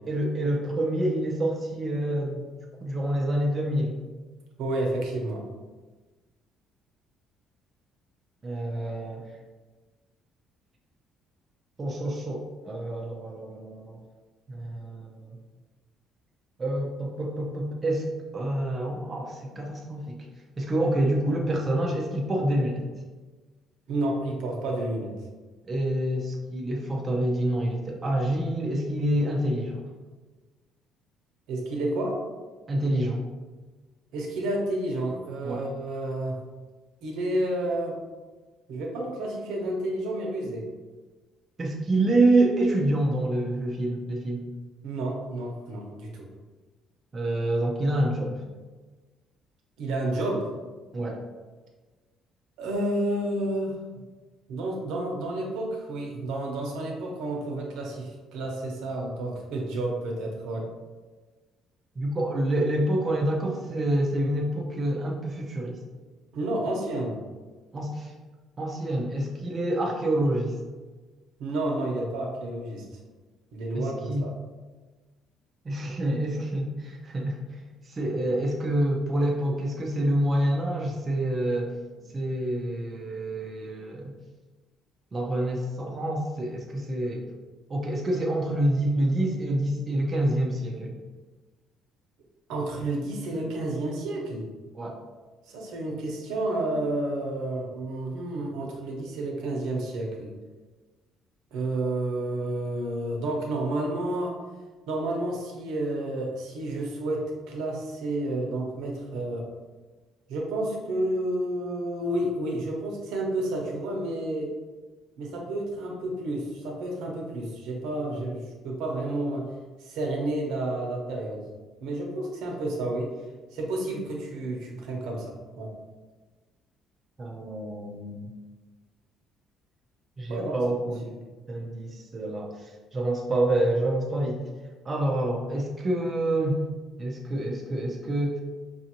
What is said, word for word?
Et le et le premier il est sorti, heu, du coup, durant les années deux mille. Oui, effectivement. Heu, chaud, chaud, chaud. Heu, alors alors alors alors, heu heu, pop pop pop pop, est-ce q heu, waouh, c'est catastrophique. Est-ce que OK, du coup, le personnage, est-ce qu'il porte des lunettes? Non, il porte pas de lunettes. Est-ce qu'il est fort? Tu avais dit non, il était agile. Est-ce qu'il est intelligent? Est-ce qu'il est quoi? Intelligent, Est-ce qu'il est intelligent? ouais. Euh, il est, euh, je vais pas le classifier d'intelligent, mais rusé. Est-ce qu'il est étudiant dans le le film les films? Non, non, non, du tout. Heu, donc il a un job. Il a un job. Ouais. Euh, dans, dans, dans l'époque, oui. Dans, dans son époque, on pouvait classifier, classer ça en tant que job, peut-être. Ouais. Du coup, l'é l'époque, on est d'accord, c'est c'est une époque, heu, un peu futuriste. Non, ancien. Anci ancienne. Est-ce qu'il est archéologiste? Non, non, il n'est pas archéologiste. Il est loin Est-ce de qu'il ça. est-ce que c'est, heu, est-ce que pour l'époque, est-ce que c'est le Moyen Âge? C'est, heu, c'est, heu, la Renaissance? C'est est-ce que c'est OK, est-ce que c'est entre le dix le dix et le dix et le quinzième siècle? Entre le dix et le quinzième siècle? Ouais. Ça, c'est une question euh, mhm, entre le dix et le quinzième siècle. Euh, donc, normalement, normalement si, euh, si je souhaite classer, euh, donc mettre, euh, je pense que oui, oui, je pense que c'est un peu ça, tu vois, mais, mais ça peut être un peu plus. Ça peut être un peu plus. J'ai pas, je, je peux pas vraiment cerner la, la période. Mais je pense que c'est un peu ça, oui. C'est possible que tu, tu prennes comme ça. Ouais. Euh, j'ai Ouais, non, pas c'est beaucoup possible. d'indices là. J'avance pas, ve- j'avance pas vite. Alors, alors, est-ce que, est-ce que, est-ce que, est-ce que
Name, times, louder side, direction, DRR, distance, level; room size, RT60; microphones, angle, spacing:
voice 1, 0.0-2.5 2.8-4.0 8.4-9.2 11.8-14.0 14.5-15.3 16.6-18.1 18.3-20.3 20.6-22.8 25.7-29.8 32.7-33.2 35.4-35.7 41.6-44.4 47.1-48.4 50.9-51.2 62.0-65.8 67.7-68.1 68.6-70.5 73.7-74.3 75.6-81.7 82.1-84.2 85.1-87.3 87.7-91.0 94.7-95.0 127.2-128.3 130.2-131.1 131.5-134.4 134.8-136.6 137.0-138.4, right 1 dB, 20° right, -1 dB, 0.5 m, -27 dB
voice 2, 4.6-5.4 23.9-25.1 31.5-32.2 34.1-36.3 37.0-38.0 38.7-40.6 44.8-46.3 49.8-50.5 52.6-53.8 54.5-60.7 66.3-67.2 71.4-72.9 73.5-74.3 92.5-94.5 95.5-100.3 101.5-104.4 104.9-109.5 110.3-114.5 115.2-119.5 119.8-121.4 121.8-123.1 123.5-125.7 130.3-130.6, right 1 dB, 80° right, 0 dB, 0.9 m, -30 dB
5.3 x 2.5 x 2.8 m, 1.3 s
cardioid pair, 175°, 0 cm